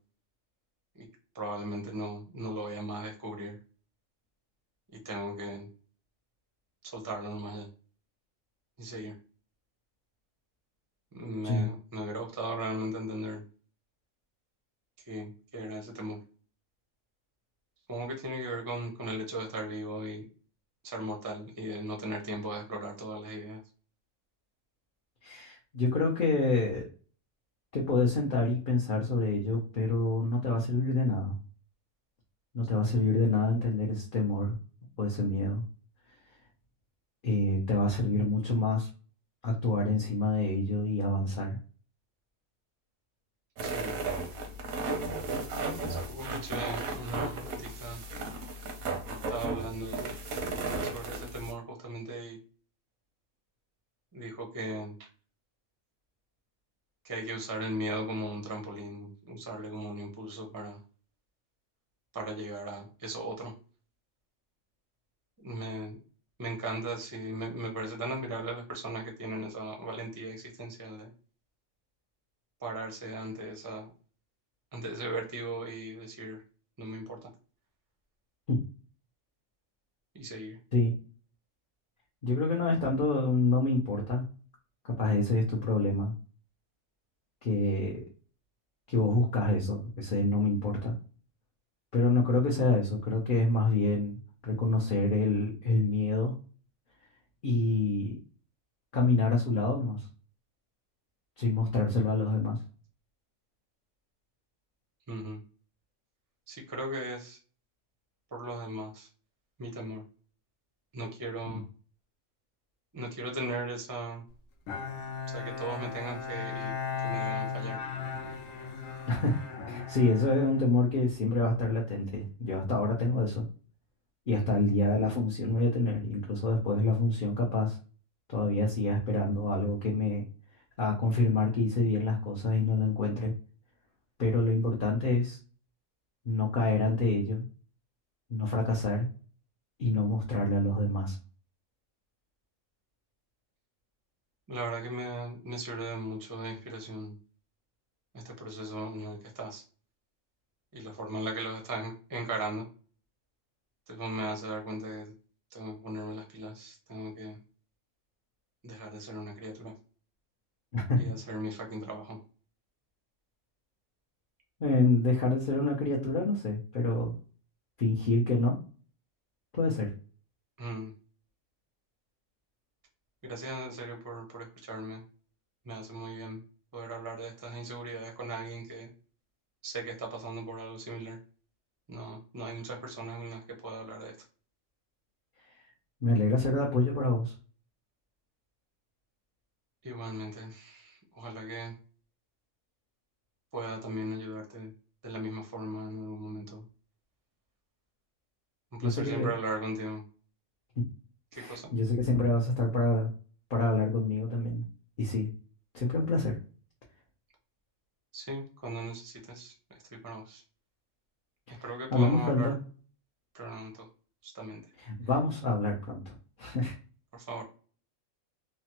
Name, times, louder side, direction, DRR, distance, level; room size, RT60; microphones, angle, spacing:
voice 1, 1.3-3.6 5.0-5.7 6.8-7.7 8.8-9.1 11.1-13.4 15.1-16.2 17.9-20.2 20.8-23.6 32.8-32.9 43.6-44.0 45.9-48.0 49.3-50.1 50.8-52.4 54.1-55.1 57.0-60.8 62.1-63.5 65.4-66.0 66.4-71.1 72.6-73.9 74.7-76.4 76.8-77.2 80.1-80.6 105.1-105.4 106.5-107.4 108.3-109.1 109.6-110.0 110.9-111.6 112.9-114.2 115.3-116.7 117.0-117.8 124.3-124.6 144.5-147.2 148.1-149.6 150.7-152.6 153.9-155.1 155.5-157.4 158.6-159.7 161.0-162.2 170.6-170.9 173.2-175.0 175.7-176.4 176.7-178.9 179.6-181.2 181.9-184.1 189.8-191.7 193.5-194.7 195.0-196.6 198.8-200.0 201.5-201.7 208.1-209.5 210.0-210.4 211.6-212.6 213.3-213.9 214.2-214.6 217.1-217.4, right 1 dB, 25° right, 2 dB, 0.4 m, -38 dB
voice 2, 25.2-26.8 27.7-31.3 32.5-34.6 35.0-35.6 37.2-38.9 39.4-41.6 78.5-78.6 80.7-80.9 82.2-84.2 84.8-86.1 87.4-88.0 88.9-91.0 91.9-96.3 97.4-98.2 98.9-100.1 101.4-102.6 119.1-119.4 119.7-123.5 124.3-127.8 128.3-130.2 130.8-133.3 134.2-135.4 136.3-137.5 138.3-139.1 139.8-141.2 160.7-161.0 164.6-167.1 167.8-168.6 169.5-169.9 186.0-187.3 198.8-199.3 200.8-200.9 201.3-203.1 203.5-204.6 205.0-205.3 205.7-206.3 211.9-212.6 214.8-216.8, left 2 dB, 50° left, -2 dB, 0.7 m, -27 dB
sound 1, 43.6-51.5, right 3 dB, 85° right, 1.1 m, -35 dB
Bowed string instrument, 114.7-121.3, left 6 dB, 75° left, 1.0 m, -37 dB
3.2 x 2.1 x 2.8 m, 0.37 s
omnidirectional pair, 1.4 m